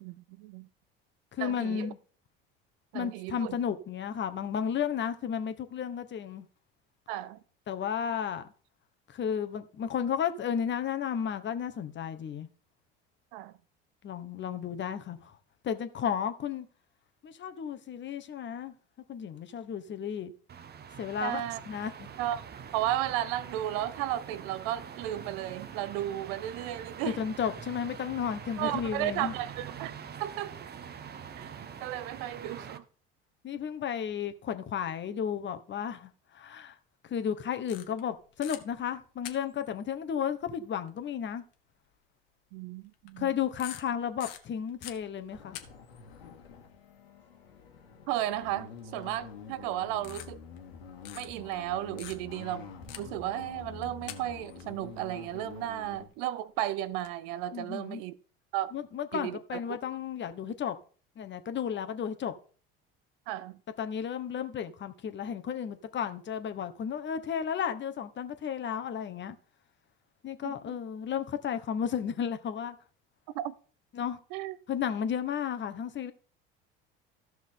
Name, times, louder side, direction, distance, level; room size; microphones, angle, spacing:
voice 1, 0.0-0.7 1.4-1.9 2.9-3.6 7.1-7.4 13.3-13.5 21.2-21.6 22.2-22.5 22.7-27.2 28.6-29.9 30.2-30.6 31.4-31.5 31.8-32.8 42.5-43.3 48.1-50.4 51.1-52.7 53.0-58.1 58.5-58.7 59.1-59.6 63.3-63.6 70.4-70.7 73.3-73.5 74.3-74.6, right 13 dB, 65° right, 0.7 m, -34 dB
voice 2, 1.3-2.0 2.9-6.5 7.7-8.5 9.1-12.5 14.0-15.4 15.6-16.7 17.2-18.7 19.1-20.3 21.0-22.1 27.0-29.3 33.4-36.8 37.0-41.4 43.2-45.6 57.5-58.0 58.7-60.8 61.2-62.3 63.8-69.4 70.2-72.8 73.9-74.2 74.7-76.1, left 8 dB, 40° left, 1.2 m, -33 dB
sound 1, 20.5-32.8, right 7 dB, 35° right, 1.0 m, -44 dB
sound 2, 37.7-38.1 38.4-38.6 39.2-39.7 40.9-41.0 41.5-41.6 42.9-43.3 43.6-45.6 45.9-46.0 49.0-49.2 50.0-50.7 51.0-51.3 52.0-52.4 52.9-53.2 53.9-54.6 56.3-56.4 56.8-57.1, left 12 dB, 70° left, 1.3 m, -44 dB
sound 3, 45.3-56.1, left 5 dB, 90° left, 2.0 m, -47 dB
14.5 x 6.0 x 3.7 m
hypercardioid pair, 75°, 29 cm